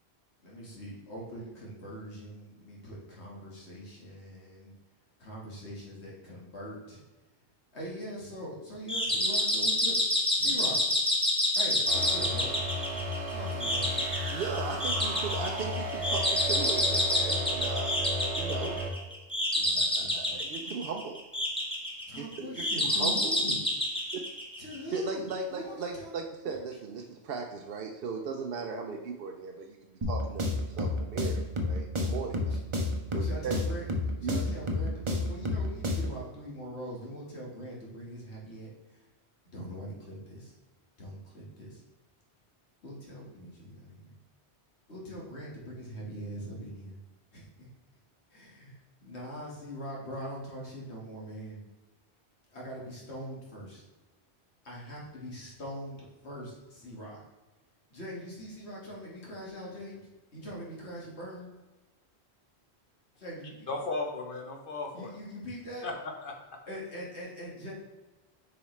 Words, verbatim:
Let me see, open conversion, let me put conversation, conversations that convert. Hey, yeah, so, so you have C-Rock doing good. C-Rock, hey. Yeah, I think you should, I think you should talk to Taylor. And, uh, you know, you're too humble. You're too, you're too humble. like, like, like, like, like you said, listen, this is practice, right? So it doesn't matter how many people are here, but you can be talking to yourself in the mirror, right? In the mornings. Should I tell Grant? Should I tell Grant? Well, you know, we need to get about three more rows. Then we'll tell Grant to bring his hacky hat. Don't nobody clip this. Don't clip this. We'll tell, let me show you that here. We'll tell Grant to bring his heavy ass up in here. Nah, C-Rock, bro, I don't talk shit no more, man. I gotta be stoned first. I have to be stoned first, C-Rock. James, you see C-Rock trying to make me crash out, James? You trying to make me crash and burn? James, you, don't fall for it, man. Don't fall for you, it. You, you peep that? and, and, and, and,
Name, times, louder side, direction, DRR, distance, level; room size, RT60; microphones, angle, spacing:
voice 1, 0.4-4.7 5.2-7.0 7.7-10.0 10.4-10.8 11.5-12.6 13.3-13.9 19.5-20.4 22.1-23.6 24.6-26.1 26.5-26.6 32.5-32.6 33.2-33.9 34.2-39.0 39.4-40.5 41.0-41.8 42.8-44.2 44.9-47.0 47.3-47.7 48.3-51.6 52.5-53.8 54.6-57.2 57.9-61.5 63.2-63.7 64.9-65.9 66.7-67.7, equal, 75° left, -4 dB, 2.0 m, -42 dB
Canary doorbell, 8.9-25.0, left 1 dB, 5° left, 0.8 m, -28 dB
sound 1, 11.9-18.9, equal, 80° right, 1.2 m, -34 dB
voice 2, 13.0-13.3 14.3-18.0 18.4-19.0 19.6-21.3 22.2-23.4 24.9-32.6 33.1-33.6 34.2-34.4, right 5 dB, 65° right, 2 dB, 0.7 m, -38 dB
sound 2, 30.0-36.2, left 2 dB, 30° right, 0.7 m, -31 dB
voice 3, 63.7-65.1 65.8-66.4, left 3 dB, 55° left, 2 dB, 1.0 m, -35 dB
7.1 x 4.8 x 3.2 m, 1.2 s
omnidirectional pair, 1.1 m